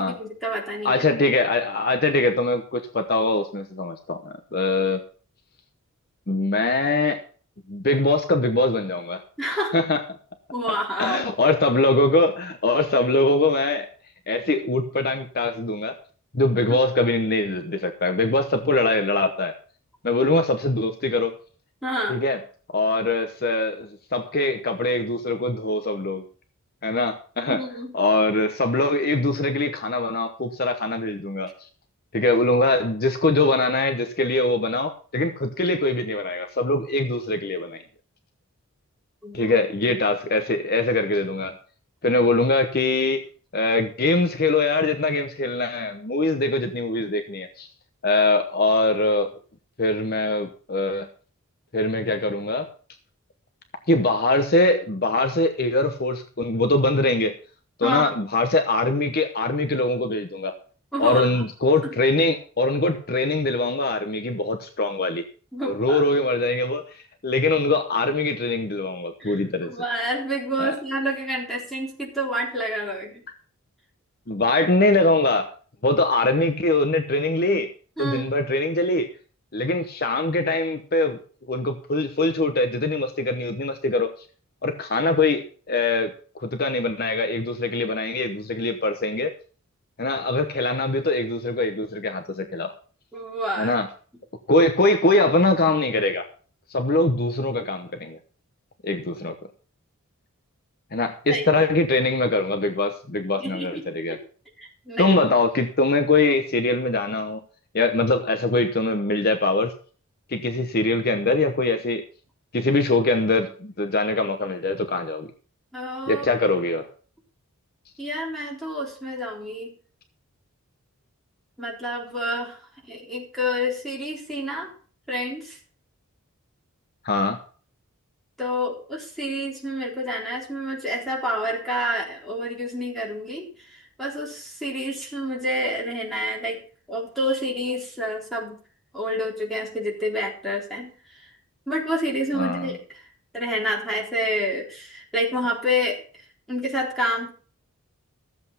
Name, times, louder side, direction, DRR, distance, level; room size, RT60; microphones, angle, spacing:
voice 1, 0.0-1.0 9.4-9.8 10.5-11.3 16.7-16.8 21.8-22.2 27.5-27.9 39.2-39.5 57.8-58.1 60.9-61.4 61.8-61.9 65.5-66.0 69.2-73.2 78.0-78.3 93.1-93.8 101.3-101.5 103.4-104.2 104.6-105.2 115.7-116.2 118.0-119.7 121.6-122.6 122.9-124.7 125.1-125.6 128.4-136.6 136.9-138.6 138.9-141.3 141.7-143.0 143.3-146.0 146.5-147.3, equal, ahead, -2 dB, 3.8 m, -28 dB
voice 2, 0.8-5.0 6.3-7.2 7.7-9.2 9.7-10.0 11.0-13.9 14.3-16.0 16.3-19.5 20.0-21.3 22.1-22.4 22.7-26.2 26.8-27.6 27.9-31.7 32.1-37.8 39.3-41.6 42.0-43.2 43.5-47.7 48.0-49.3 49.8-51.1 51.7-52.7 53.9-57.4 57.8-60.5 61.0-65.2 65.7-69.7 70.6-70.7 74.3-75.5 75.8-77.7 78.0-79.1 79.5-81.2 81.5-84.1 84.6-89.3 90.0-92.7 93.6-93.9 94.5-96.3 96.7-98.2 98.8-99.3 100.9-104.2 105.0-107.4 107.7-109.7 110.3-112.0 112.5-115.3 116.1-116.9 127.0-127.4 142.3-142.7, left 2 dB, 45° left, 7 dB, 0.9 m, -22 dB
14.0 x 7.8 x 5.7 m, 0.41 s
head